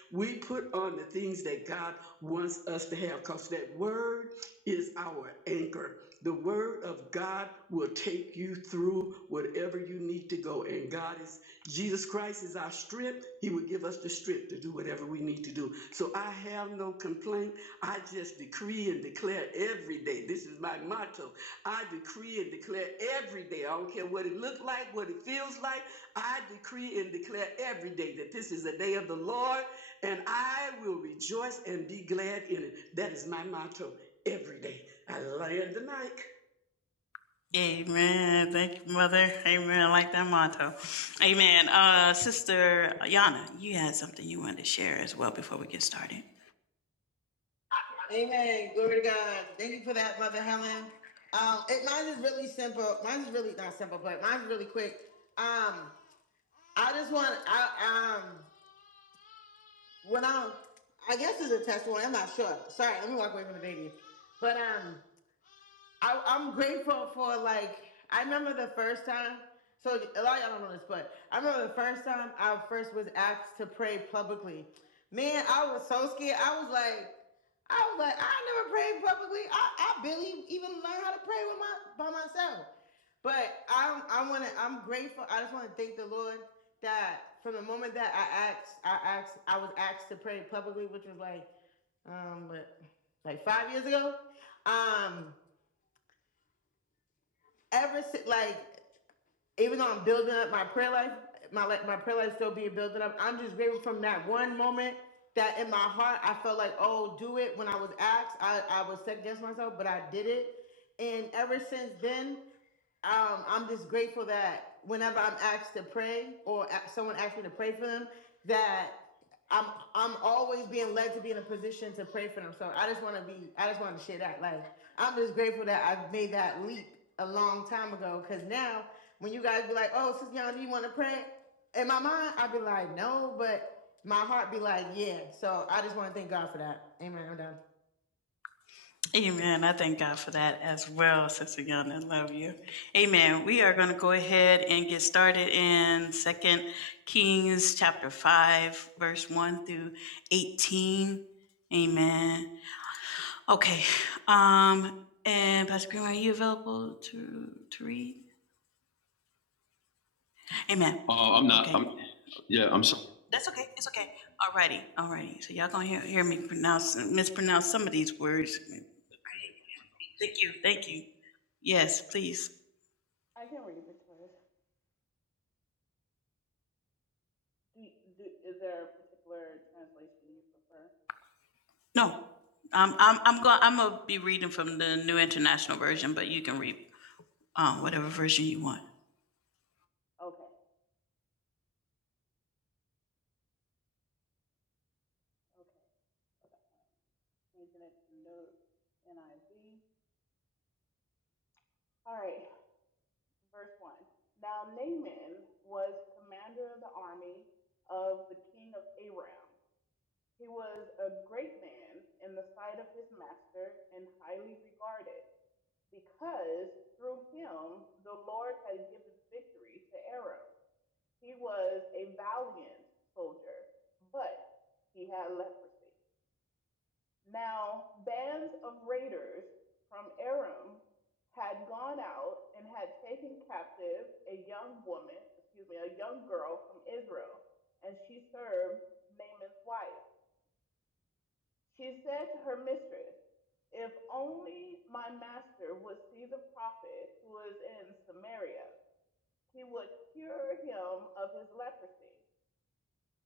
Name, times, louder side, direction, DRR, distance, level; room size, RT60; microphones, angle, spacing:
voice 1, 0.0-5.9 6.2-36.3, right 1 dB, 15° right, 6 dB, 1.5 m, -37 dB
voice 2, 37.5-46.2 139.1-151.2 151.7-154.9 155.2-157.5 157.8-158.1 160.5-162.1 162.5-163.0 163.3-164.0 164.4-168.6 170.2-171.0 171.7-172.5 181.9-182.1 182.7-186.8 187.5-188.8, left 6 dB, 90° left, 14 dB, 0.8 m, -27 dB
voice 3, 47.7-54.9 55.4-56.0 56.6-60.6 61.0-65.0 65.5-69.4 69.8-74.6 75.1-77.1 77.7-82.6 83.2-86.4 86.8-91.4 92.1-92.6 93.2-94.1 94.4-95.3 97.7-98.6 99.6-101.2 101.5-105.0 105.4-110.5 111.0-112.4 113.0-118.2 118.4-118.9 119.5-124.7 125.0-126.8 127.2-128.8 129.2-131.3 131.7-133.6 134.0-137.6, left 4 dB, 40° left, 9 dB, 0.8 m, -32 dB
voice 4, 173.4-174.3 177.8-178.9 179.3-180.4 180.7-180.9 190.2-190.5 197.6-198.5 199.1-199.8 202.1-202.6 203.5-204.0 204.4-207.4 207.9-208.2 208.5-209.4 210.4-215.2 216.2-216.7 217.0-219.0 219.3-220.4 221.2-222.8 223.2-223.6 224.1-224.4 224.9-225.5 227.3-229.4 229.9-230.8 231.3-235.2 235.5-237.4 237.8-238.8 239.1-240.0 241.8-243.1 243.7-248.8 249.5-249.9 250.1-251.7, left 1 dB, 15° left, 5 dB, 1.8 m, -43 dB
20.5 x 11.5 x 4.8 m, 0.82 s
head